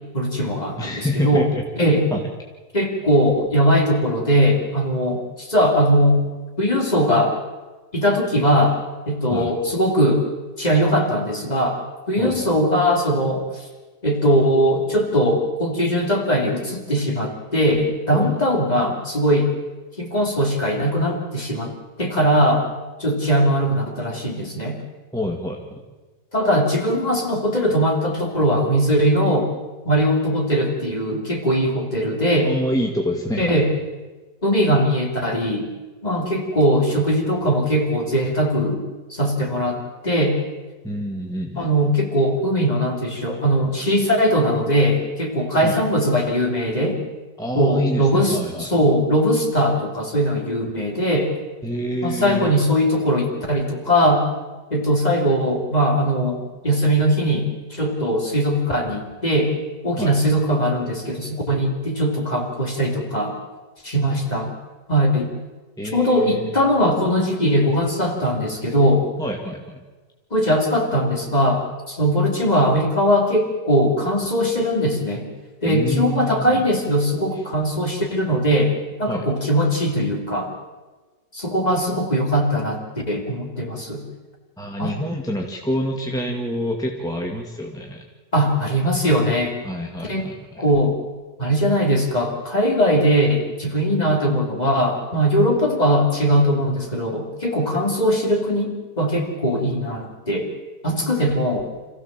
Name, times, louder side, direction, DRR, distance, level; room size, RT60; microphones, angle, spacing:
voice 1, 0.1-1.5 1.8-2.1 2.7-6.2 6.6-7.3 7.9-8.8 9.1-10.2 10.6-11.8 12.1-13.7 14.0-19.5 20.0-21.7 22.0-22.7 23.0-24.8 26.3-29.5 29.8-32.5 33.4-33.7 34.4-35.7 36.0-38.8 39.1-40.4 41.6-47.0 47.5-51.3 52.0-54.3 54.7-59.6 59.8-63.4 63.8-64.5 64.9-65.3 65.9-69.1 70.3-75.3 75.6-78.7 79.0-80.5 81.3-82.8 83.1-84.0 84.8-85.0 88.3-89.6 90.1-90.3 90.6-91.0 91.4-100.5 100.8-101.7, equal, 20° left, 1 dB, 3.1 m, -20 dB
voice 2, 0.8-1.6 2.1-2.2 9.3-9.5 12.2-12.3 18.1-18.3 25.1-25.6 32.4-33.6 40.8-41.7 45.6-45.8 47.4-48.8 51.6-52.5 60.0-60.1 65.8-66.5 69.2-69.7 75.6-76.6 79.1-79.3 84.6-88.0 89.6-90.6, equal, ahead, 1 dB, 1.9 m, -27 dB
26.5 x 16.0 x 7.5 m, 1.3 s
omnidirectional pair, 1.9 m